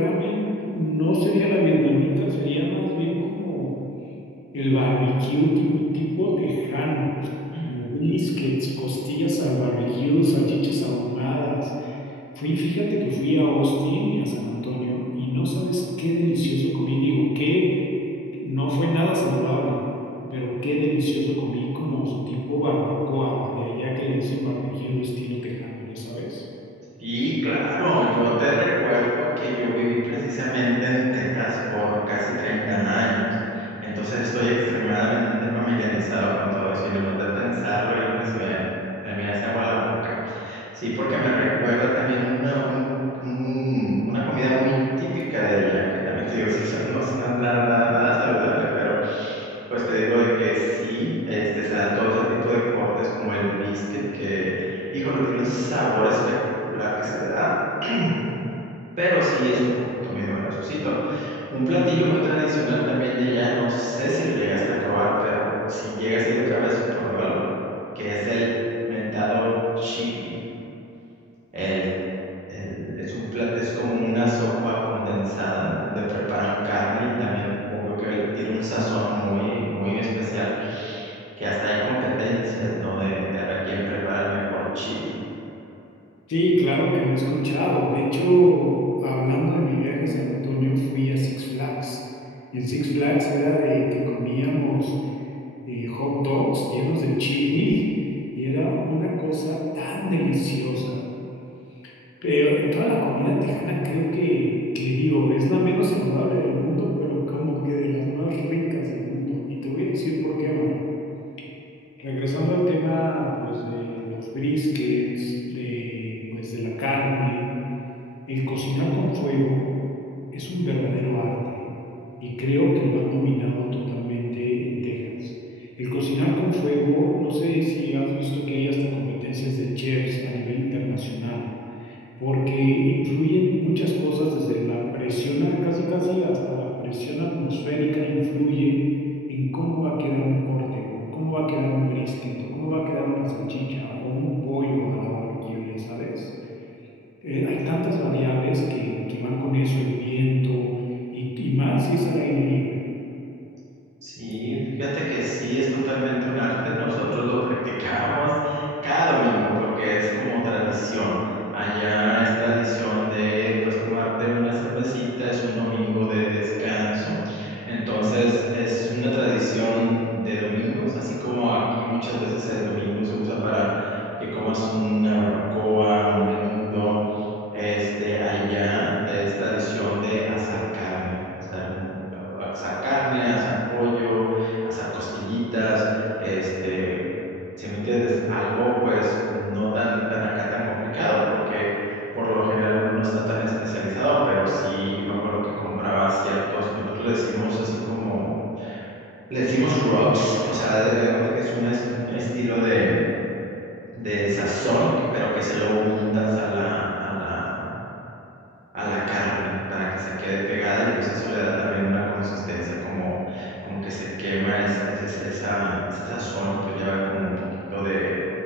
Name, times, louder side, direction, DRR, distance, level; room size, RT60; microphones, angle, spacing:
voice 1, 0.0-3.7 4.5-7.1 7.6-12.0 12.4-17.8 18.3-19.8 20.3-26.4 86.3-92.0 92.5-94.9 95.7-101.0 102.2-110.8 112.0-117.5 118.3-119.6 120.3-121.6 122.2-125.3 125.8-131.5 131.9-138.8 139.3-146.3 147.2-150.7 151.1-152.8, equal, 70° left, -3 dB, 0.5 m, -23 dB
voice 2, 27.0-38.6 39.0-56.2 56.7-57.5 57.8-58.1 59.0-59.7 60.0-67.4 67.9-68.5 68.8-70.4 71.5-71.9 72.5-85.1 154.0-177.3 177.5-187.0 187.6-198.9 199.3-203.0 203.9-207.7 208.7-217.3 217.7-218.2, equal, 35° right, -8 dB, 0.8 m, -24 dB
3.8 x 2.1 x 2.7 m, 2.9 s
head